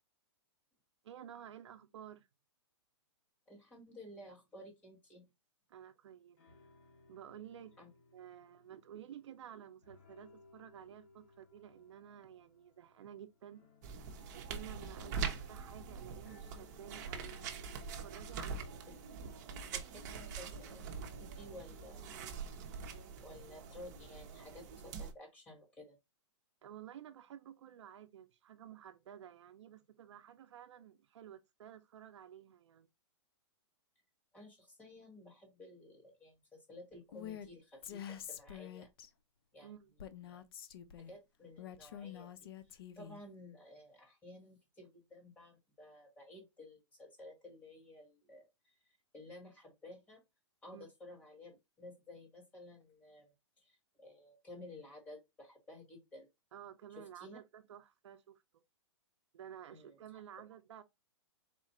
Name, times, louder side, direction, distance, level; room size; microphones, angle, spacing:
voice 1, 1.0-2.3 5.7-6.4 7.1-7.7 8.1-13.7 14.3-17.3 17.9-19.3 20.0-20.4 20.7-21.2 26.6-32.9 39.6-39.9 50.7-50.9 56.5-58.4 59.3-60.8, right 10 dB, 75° right, 0.5 m, -53 dB
voice 2, 3.5-5.3 7.8-7.9 19.7-20.8 21.2-22.5 23.2-26.0 34.3-38.9 39.5-39.7 40.3-40.4 41.0-50.2 50.6-56.3 56.9-57.4 59.7-60.0, left 1 dB, 10° left, 1.5 m, -54 dB
sound 1, 6.1-6.2 6.4-9.6 9.8-18.4, left 3 dB, 35° left, 1.7 m, -65 dB
sound 2, 13.8-25.1, right 5 dB, 40° right, 0.8 m, -44 dB
Female speech woman speaking, 37.1-37.5 37.8-39.1 40.0-41.1 41.6-43.2, left 9 dB, 55° left, 0.6 m, -47 dB
4.3 x 2.4 x 4.2 m
hypercardioid pair, 165°, 15 cm